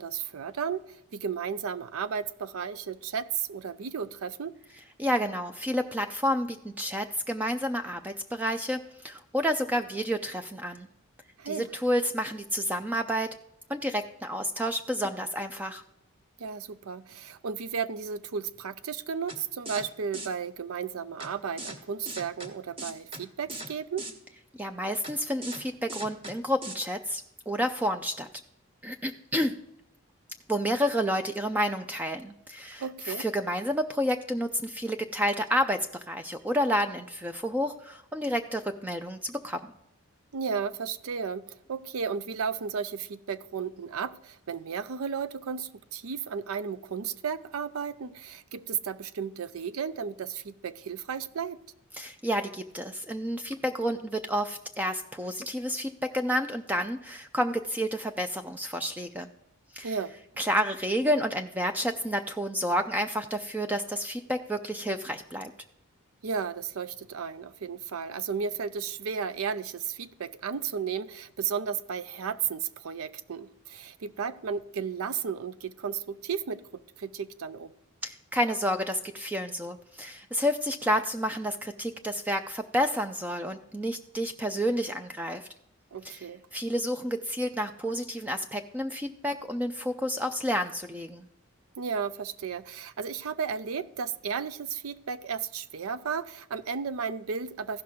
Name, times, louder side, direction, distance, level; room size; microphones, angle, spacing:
voice 1, 0.0-4.5 11.4-11.7 16.4-24.1 32.8-33.2 40.3-51.6 59.8-60.1 66.2-77.7 85.9-86.4 91.8-97.8, right 6 dB, 80° right, 0.5 m, -34 dB
voice 2, 5.0-10.9 11.5-13.3 13.7-15.8 24.6-28.3 28.8-29.5 30.5-39.7 51.9-59.3 59.7-59.9 60.4-65.5 78.0-85.5 86.0-86.3 86.5-91.2, equal, 10° right, 0.4 m, -30 dB
sound 1, 19.3-19.4 19.7-19.8 20.1-20.3 21.2-21.3 21.6-21.8 22.1-22.5 22.8-23.2 23.5-23.7 24.0-24.1 25.0-25.1 25.4-25.6 25.9-26.3 26.6-26.8, right 1 dB, 25° right, 1.4 m, -38 dB
15.5 x 6.0 x 3.6 m
head